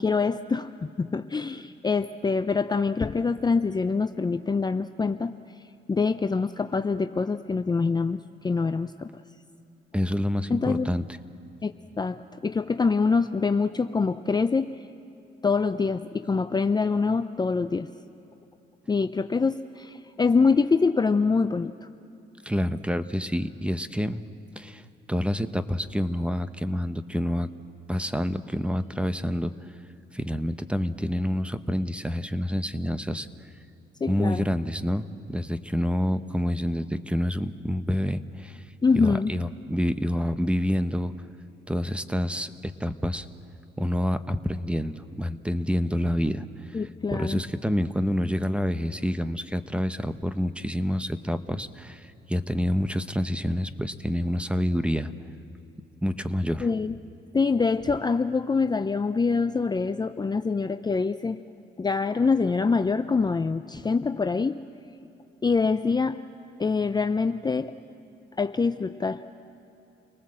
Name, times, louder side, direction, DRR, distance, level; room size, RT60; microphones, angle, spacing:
voice 1, 0.0-5.4 5.9-9.1 10.5-10.9 11.6-14.8 15.4-17.9 18.9-21.7 34.0-34.4 38.8-39.3 46.7-47.4 56.6-57.0 57.3-61.4 61.8-64.6 65.4-66.2 66.6-67.7 68.4-69.2, left 4 dB, 20° left, 9 dB, 0.5 m, -25 dB
voice 2, 9.9-11.0 22.4-24.2 24.6-27.5 27.9-29.5 30.1-33.3 34.1-38.6 38.9-41.1 41.7-43.3 43.8-55.1 56.0-56.7, equal, 5° right, 11 dB, 0.9 m, -28 dB
29.0 x 19.5 x 7.6 m, 2.7 s
cardioid pair, 90°, 20 cm